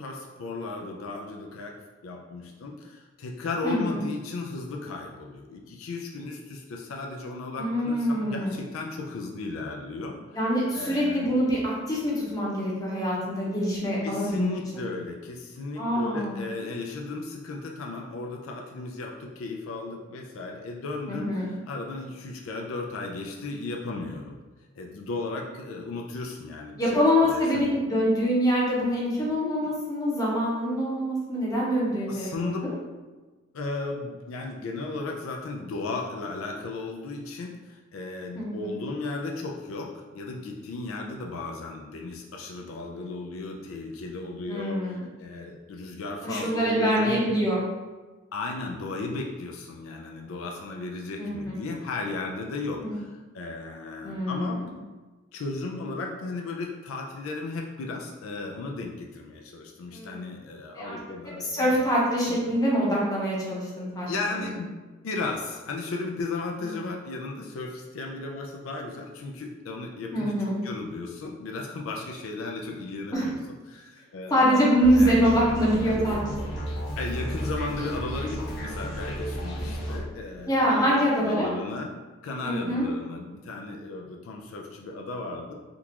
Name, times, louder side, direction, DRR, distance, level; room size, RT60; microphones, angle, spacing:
voice 1, 0.0-1.7 2.0-11.3 14.0-24.4 24.8-26.9 27.2-27.4 32.1-32.7 33.5-47.4 48.3-54.6 55.3-61.8 62.3-62.5 64.1-64.7 65.0-75.2 76.6-76.7 77.0-81.9 82.2-85.5, left 3 dB, 75° left, 1 dB, 0.4 m, -35 dB
voice 2, 3.6-4.0 7.6-8.6 10.3-14.5 14.7-14.8 15.8-16.4 21.1-21.5 26.8-32.7 38.4-38.7 44.5-45.0 46.2-47.6 51.2-51.6 52.8-52.9 54.0-54.6 59.9-60.2 60.7-61.0 61.4-64.5 70.1-70.6 73.1-73.3 74.3-76.2 80.5-81.5 82.4-82.8, equal, 15° left, -5 dB, 0.8 m, -25 dB
sound 1, 74.8-80.0, equal, 60° left, 1.2 m, -33 dB
3.7 x 2.4 x 2.9 m, 1.2 s
head